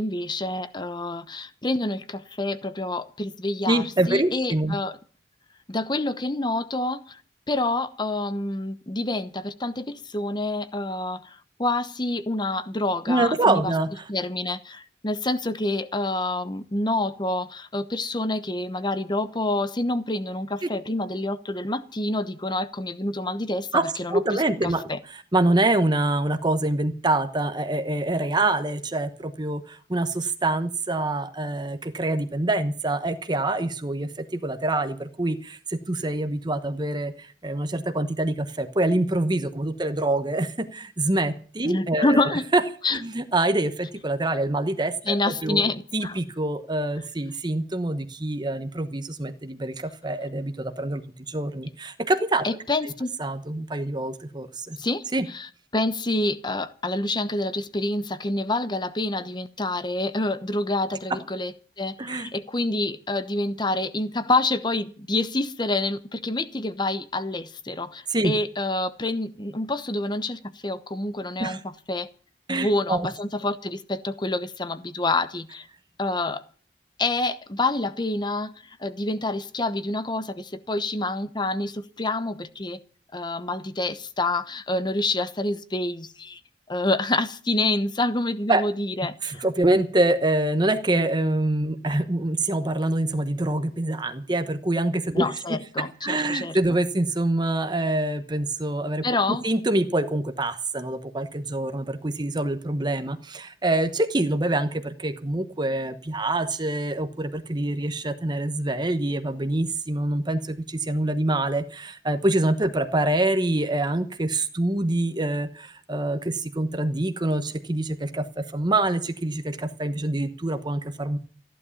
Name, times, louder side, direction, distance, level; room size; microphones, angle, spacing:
voice 1, 0.0-5.0 5.7-7.2 7.5-13.6 14.1-23.7 24.0-24.2 24.6-25.0 41.6-42.4 42.8-43.0 45.1-46.2 52.4-53.1 54.8-72.1 72.5-75.7 76.0-76.4 77.0-78.5 78.8-82.8 83.1-86.4 86.7-89.4 95.1-96.6 99.0-99.4, left 2 dB, 25° left, 1.0 m, -27 dB
voice 2, 3.7-4.7 13.1-14.1 20.6-20.7 23.7-42.6 42.9-52.4 53.2-54.8 55.1-55.3 62.0-62.3 68.1-68.3 71.4-71.6 72.5-73.1 88.5-88.7 89.2-121.2, right 2 dB, 25° right, 1.1 m, -25 dB
15.0 x 11.0 x 7.1 m
head